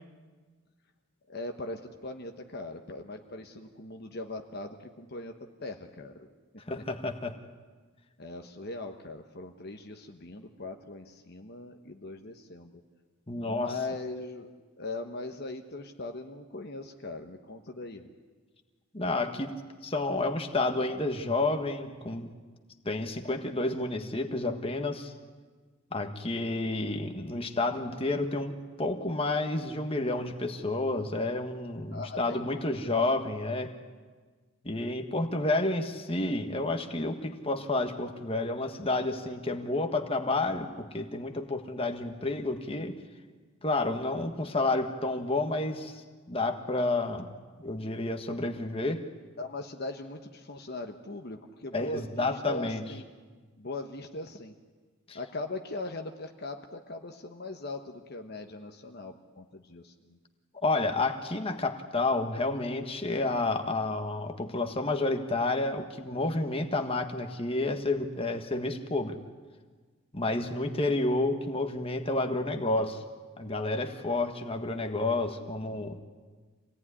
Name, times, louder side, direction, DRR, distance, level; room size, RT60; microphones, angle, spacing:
voice 1, 1.3-5.3 5.6-6.3 8.2-12.8 13.4-14.5 14.8-18.0 31.9-32.8 49.4-53.1 53.6-54.6 55.1-60.2, left 2 dB, 50° left, 4 dB, 1.2 m, -40 dB
voice 2, 6.7-7.4 13.3-13.7 18.9-22.3 22.8-25.1 25.9-33.7 34.6-43.0 43.6-46.0 46.3-47.3 47.6-49.0 51.7-52.8 55.1-55.2 60.6-69.2 70.1-73.0 73.4-76.0, left 2 dB, 25° left, 5 dB, 1.4 m, -30 dB
26.0 x 17.5 x 9.8 m, 1.5 s
head